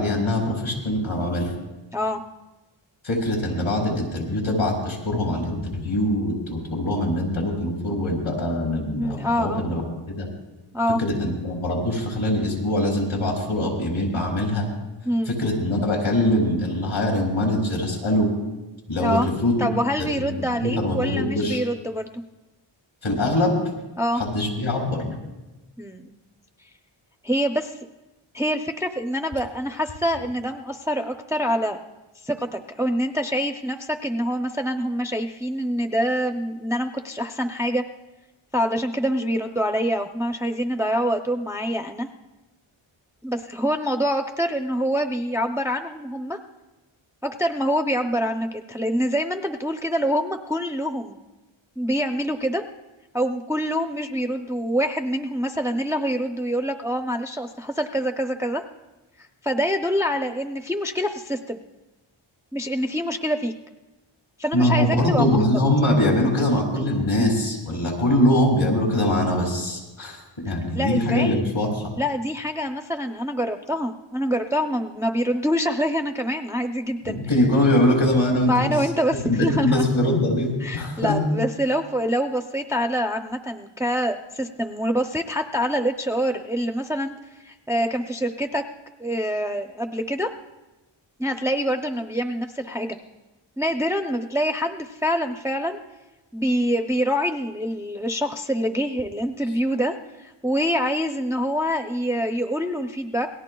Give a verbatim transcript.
لأنها بروفيشنال أنا بعملها. اه فكرة إن بعد الانترفيو تبعت تشكرهم على الانترفيو وتقول لهم إن أنت لوكينج فورورد بقى للخطوات اللي بعد كده. اه فكرة إن ما ردوش في خلال أسبوع لازم تبعت فولو أب إيميل بعملها. مم. فكرة إن أنا بكلم الهايرنج مانجر أسأله لو اه الريكروت طب وهل بيرد عليك ما ولا مش بيردش. بيرد برضو؟ في الأغلب اه محدش بيعبر. مم. هي بس هي الفكرة في ان انا بقى انا حاسة ان ده مؤثر اكتر على ثقتك، او ان انت شايف نفسك ان هو مثلا هم شايفين ان ده ان انا ما كنتش احسن حاجة فعلشان كده مش بيردوا عليا، او هم مش عايزين يضيعوا وقتهم معايا انا. بس هو الموضوع اكتر ان هو بيعبر عنهم هم اكتر ما هو بيعبر عنك انت، لان زي ما انت بتقول كده لو هم كلهم بيعملوا كده او كلهم مش بيردوا وواحد منهم مثلا اللي هيرد ويقول لك اه معلش اصل حصل كذا كذا كذا، فده يدل على ان في مشكلة في السيستم مش ان في مشكلة فيك. فانا ما مش هو عايزاك تبقى برضه إن محبط. هم بيعملوا كده مع كل الناس ولا كلهم بيعملوا كده معانا بس؟ يعني لا دي الحاجة اللي ازاي؟ مش واضحة. لا دي حاجة مثلا انا جربتها انا جربتها ما, ما بيردوش عليا انا كمان عادي جدا ممكن يكونوا بيعملوا كده معانا وأنت معانا وانت بس. بس بقيت الناس بيرد عليهم. لا بس لو ف- لو بصيت على عامة كسيستم وبصيت حتى على الاتش ار اللي مثلا آه، كان في شركتك آه، قبل كده هتلاقي برضه انه بيعمل نفس الحاجة. نادرا ما بتلاقي حد فعلا فعلا بي بيراعي ال- ال- الشخص اللي جه الانترفيو ده وعايز ان هو ي- يقول له الفيدباك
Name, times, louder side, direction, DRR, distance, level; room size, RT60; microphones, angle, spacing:
voice 1, 0.0-1.5 3.0-9.8 10.1-10.3 11.0-14.7 15.3-18.3 18.9-19.7 20.0-21.6 23.0-23.5 24.1-25.2 64.5-71.9 77.0-78.7 79.2-81.2, left 1 dB, 65° left, 0 dB, 6.4 m, -23 dB
voice 2, 9.0-9.7 10.7-11.0 15.0-15.3 19.0-19.3 19.6-22.2 24.0-24.2 25.8-26.1 27.2-27.8 28.3-31.8 32.2-37.8 38.5-42.1 43.2-46.4 47.2-51.2 51.8-52.6 53.1-58.6 59.4-61.6 62.5-63.5 64.4-65.4 66.7-67.3 70.7-71.4 72.0-77.2 78.4-79.9 80.6-87.2 87.4-88.6 89.0-90.3 91.2-93.0 93.6-95.8 96.3-103.3, equal, 5° right, 5 dB, 0.5 m, -25 dB
28.0 x 21.5 x 2.3 m, 1.1 s
wide cardioid pair, 155°, 50 cm